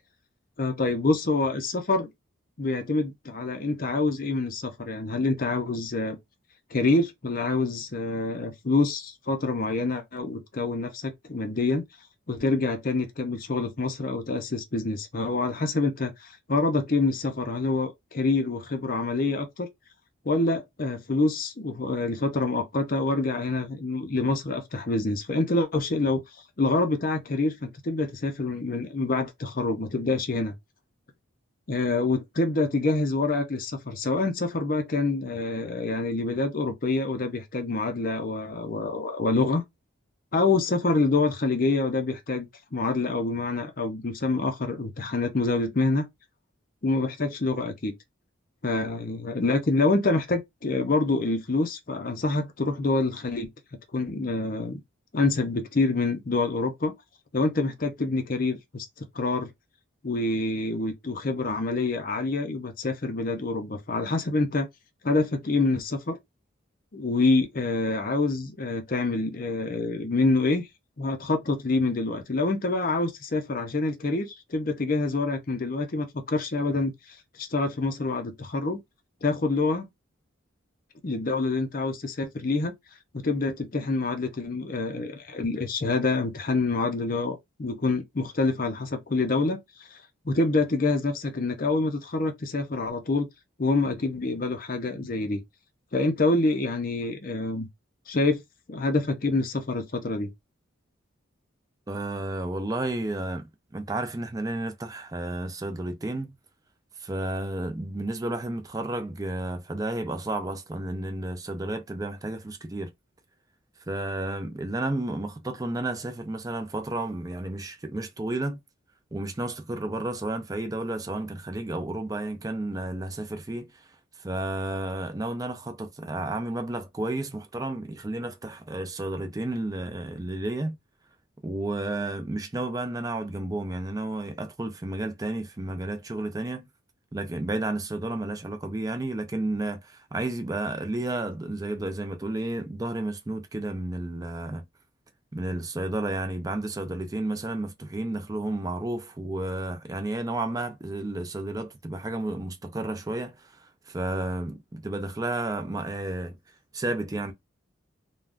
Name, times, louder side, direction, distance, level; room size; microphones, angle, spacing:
voice 1, 0.6-2.1 2.6-6.2 6.7-11.8 12.3-19.7 20.3-26.2 26.6-30.5 31.7-39.6 40.3-46.1 46.8-47.9 48.6-53.5 53.9-54.8 55.1-56.9 57.3-58.9 59.1-59.5 60.0-64.7 65.0-66.2 66.9-70.7 71.0-78.8 79.2-79.9 81.0-82.7 83.1-90.0 90.2-93.3 93.6-95.4 95.9-97.7 98.1-98.4 98.7-100.3, left 3 dB, 40° left, 0.5 m, -26 dB
voice 2, 101.9-106.3 107.0-112.9 113.9-118.6 119.1-123.9 124.2-130.8 131.4-136.7 137.1-144.6 145.3-156.4 156.7-157.3, right 2 dB, 15° right, 0.4 m, -32 dB
3.5 x 2.2 x 2.5 m
head